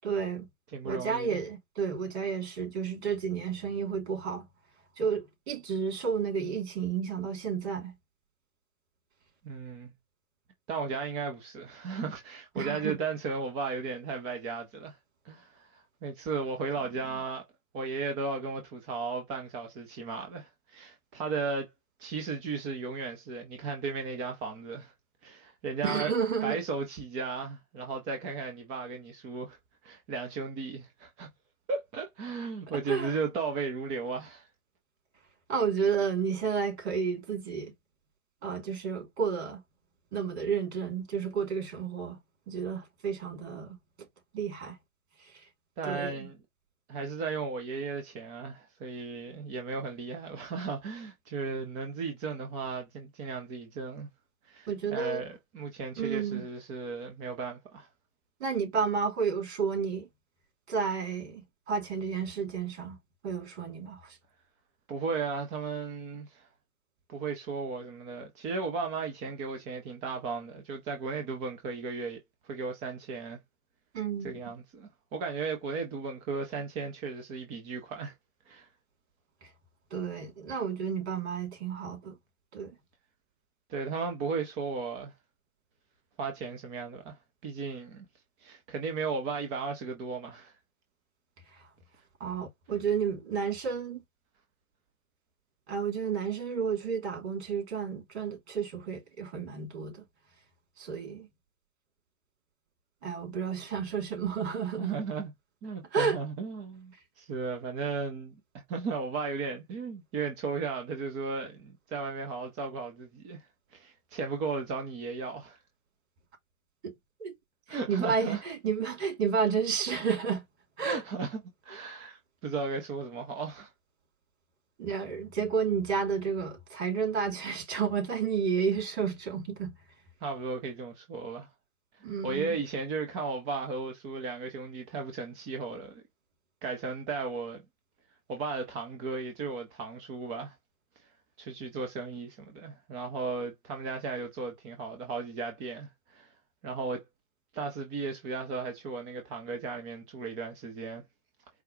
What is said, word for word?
对，我挺不容易的。家也对，我家也是，就是这几年生意会不好，就一直受那个疫情影响到现在。嗯，但我家应该不是，我家就单纯我爸有点太败家子了。每次我回老家，我爷爷都要跟我吐槽半个小时起码的。他的起始句是永远是：你看对面那家房子，人家白手起家，然后再看看你爸跟你叔两兄弟，我简直就倒背如流啊！那我觉得你现在可以自己，啊、就是过得那么的认真，就是过这个生活，我觉得非常的厉害。对，但还是在用我爷爷的钱啊，所以也没有很厉害吧。就是能自己挣的话，尽尽量自己挣。我觉得，呃，目前确确实嗯，实是没有办法。那你爸妈会有说你在花钱这件事件上会有说你吗？不会啊，他们不会说我什么的。其实我爸妈以前给我钱也挺大方的，就在国内读本科一个月会给我三千这个嗯。样子。我感觉国内读本科三千确实是一笔巨款。对，那我觉得你爸妈也挺好的。对，对，他们不会说我花钱什么样的吧，毕竟肯定没有我爸一百二十个多嘛。啊，我觉得你们男生，哎，我觉得男生如果出去打工，其实赚赚的确实会也会蛮多的。所以，哎，我不知道想说什么。是，反正我爸有点有点抽象，他就说在外面好好照顾好自己，钱不够了找你爷要。你爸也，你爸，你爸真是，不知道该说什么好。那结果你家的这个财政大权是掌握在你爷爷手中的。差不多可以这么说吧。我爷爷嗯，以前就是看我爸和我叔两个兄弟太不成气候了，改成带我我爸的堂哥，也就是我堂叔吧，出去做生意什么的。然后他们家现在就做的挺好的，好几家店。然后我大四毕业暑假的时候还去我那个堂哥家里面住了一段时间，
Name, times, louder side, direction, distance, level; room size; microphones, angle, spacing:
voice 1, 0.0-0.5 0.8-4.5 5.0-7.9 12.6-12.9 17.1-17.2 25.8-26.6 32.7-33.2 35.5-37.7 38.4-39.6 40.1-42.2 42.5-43.8 44.3-44.8 45.2-45.3 45.8-46.3 54.7-55.2 56.0-56.4 58.4-60.1 60.7-63.0 63.2-64.2 73.9-74.4 79.9-82.1 82.5-82.7 92.2-94.0 95.7-100.0 100.8-101.3 103.0-105.0 105.9-106.2 116.8-116.9 117.2-117.3 117.7-120.4 120.8-121.0 124.8-129.7 132.0-132.6, right 6 dB, 50° right, 3.0 m, -31 dB
voice 2, 0.7-1.4 9.4-9.9 10.7-15.0 15.2-17.4 17.7-21.7 22.0-24.9 25.2-26.1 26.4-29.6 29.8-31.3 31.7-34.5 45.8-46.4 46.9-54.1 54.5-57.9 64.9-66.5 67.1-72.2 72.4-73.4 74.2-78.1 78.5-78.7 83.7-85.1 86.2-87.2 87.4-88.1 88.4-90.5 104.8-105.3 105.6-108.4 108.7-113.5 113.7-115.6 117.7-118.4 120.8-123.7 130.2-131.5 131.9-136.0 136.6-137.6 138.3-140.6 141.4-146.3 146.6-147.0 147.5-151.0, right 4 dB, 15° right, 0.5 m, -35 dB
4.7 x 2.2 x 4.7 m
figure-of-eight pair, 110°, 42 cm